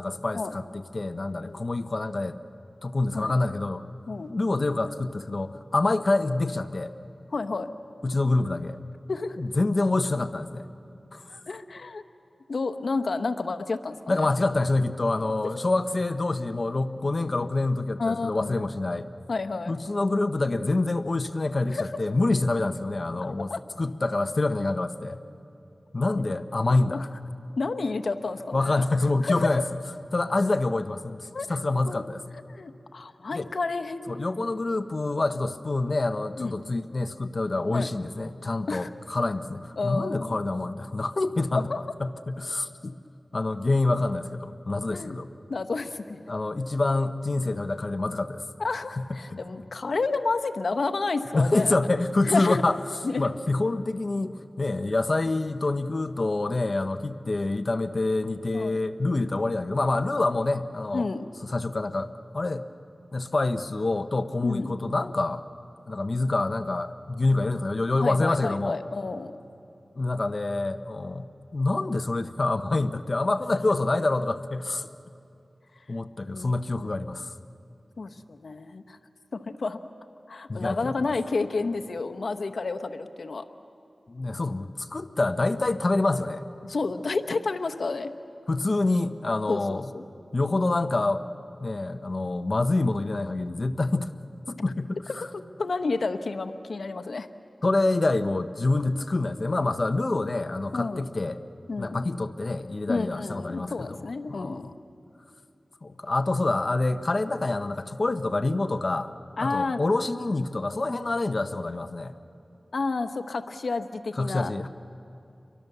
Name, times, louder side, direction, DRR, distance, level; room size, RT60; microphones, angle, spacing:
voice 1, 0.0-2.4 2.8-3.8 4.3-6.9 8.0-8.8 9.4-10.6 11.1-11.4 14.1-19.1 19.7-23.5 23.8-25.2 25.9-27.0 28.5-29.6 30.1-32.2 33.3-33.5 34.1-43.0 43.3-45.3 46.3-48.4 49.0-49.1 49.3-49.4 51.3-52.8 53.2-54.3 54.6-61.1 61.5-62.1 62.3-62.6 63.1-65.4 65.9-68.8 70.0-71.3 71.5-74.9 75.9-77.4 80.5-80.9 84.1-86.4 88.5-89.9 90.3-91.2 91.6-94.1 94.5-95.3 97.6-101.4 101.8-103.9 104.3-104.7 105.8-109.1 109.4-112.1 114.2-114.7, left 2 dB, 55° left, 9 dB, 0.9 m, -26 dB
voice 2, 7.3-7.7 9.1-9.4 11.5-12.0 12.5-14.2 18.0-18.6 19.3-19.7 21.7-21.9 23.5-23.6 26.9-27.1 27.6-28.8 29.2-29.6 31.3-31.5 31.9-32.0 32.5-34.0 36.4-36.5 37.7-37.9 38.7-38.9 39.8-40.3 41.5-41.8 44.9-45.2 45.5-46.3 48.6-51.8 52.2-52.6 53.0-53.3 58.5-58.8 60.9-61.2 64.4-64.7 68.0-69.3 76.3-76.9 78.0-79.0 79.3-79.8 80.3-83.4 86.6-88.1 89.5-90.0 95.2-97.3 100.7-101.1 101.7-102.0 102.9-104.7 109.4-109.8 112.7-114.5, left 3 dB, 80° left, 9 dB, 1.0 m, -30 dB
29.5 x 23.5 x 6.8 m, 2.6 s
wide cardioid pair, 50°, 0 cm